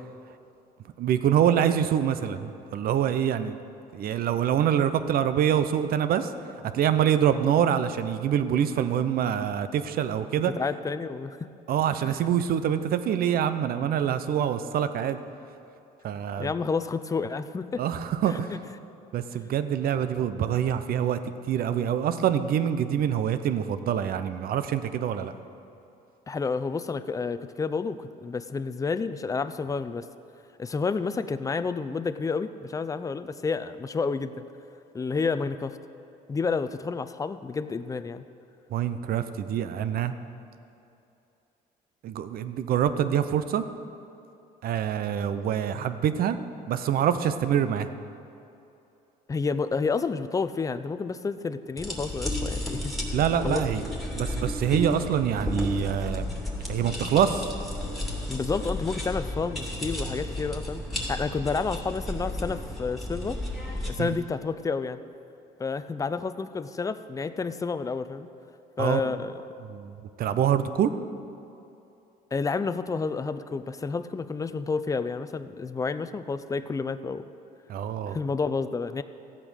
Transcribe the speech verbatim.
بيكون هو اللي عايز يسوق مثلا، فاللي هو ايه يعني, يعني لو لو انا اللي ركبت العربيه وسوقت انا بس هتلاقيه عمال يضرب نار علشان يجيب البوليس فالمهمه تفشل او كده. تعاد تاني و... اه عشان اسيبه يسوق. طب انت تافه ليه يا عم؟ انا انا اللي هسوق اوصلك عادي. ف... يا عم خلاص خد سوق يا عم. اه بس بجد اللعبه دي بضيع فيها وقت كتير قوي قوي. اصلا الجيمنج دي من هواياتي المفضله يعني، ما اعرفش انت كده ولا لا. حلو. هو بص انا كنت كده برضه، بس بالنسبه لي مش الالعاب السرفايفل بس. السرفايفل مثلا كانت معايا برضه مده كبيره قوي، مش عاوز اعرفها ولا لا، بس هي مشهوره قوي جدا، اللي هي ماينكرافت. دي بقى لو تدخل مع اصحابك بجد ادمان يعني. ماينكرافت دي انا جربت اديها فرصه آه وحبيتها، بس ما عرفتش استمر معاها. هي ب... هي اصلا مش بتطول فيها، انت ممكن بس تقتل التنين وخلاص القصه يعني. لا لا لا هي بس بس هي اصلا يعني آه هي ما بتخلص بالظبط. انت ممكن تعمل فارم كتير وحاجات كتير اصلا. انا كنت بلعبها مع اصحابي مثلا بقعد سنه في السيرفر، السنه دي تعتبر كتير قوي يعني، فبعدها خلاص نفقد الشغف نعيد تاني السيرفر من الاول، فاهم؟ اه بتلعبوها هارد كور؟ لعبنا فتره هارد كور، بس الهارد كور ما كناش بنطول فيها قوي يعني، مثلا اسبوعين مثلا خلاص تلاقي كل مات بقى. اه الموضوع باظ ده بقى.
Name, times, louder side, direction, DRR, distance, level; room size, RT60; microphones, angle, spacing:
voice 1, 1.0-3.6 3.9-6.3 6.7-10.5 11.7-15.2 16.0-16.5 17.8-18.5 19.1-21.2 21.5-25.3 38.7-40.1 42.0-43.6 44.6-46.4 46.7-47.9 53.1-53.8 54.1-56.3 56.7-57.5 64.0-64.1 68.8-69.1 69.7-70.9 77.7-78.2, right 9 dB, 60° right, 11 dB, 0.8 m, -25 dB
voice 2, 10.6-11.5 12.0-12.2 16.4-17.8 18.3-18.4 26.3-30.1 30.6-34.3 34.9-35.8 36.3-38.2 49.3-52.9 53.4-53.7 58.3-60.8 61.1-63.4 63.9-65.0 65.6-68.3 68.8-69.4 72.3-77.3 78.1-79.0, left 4 dB, 20° left, 12 dB, 0.5 m, -30 dB
sound 1, 51.8-63.9, left 1 dB, ahead, 2.5 m, -33 dB
15.0 x 8.8 x 6.4 m, 2.7 s
cardioid pair, 110°, 17 cm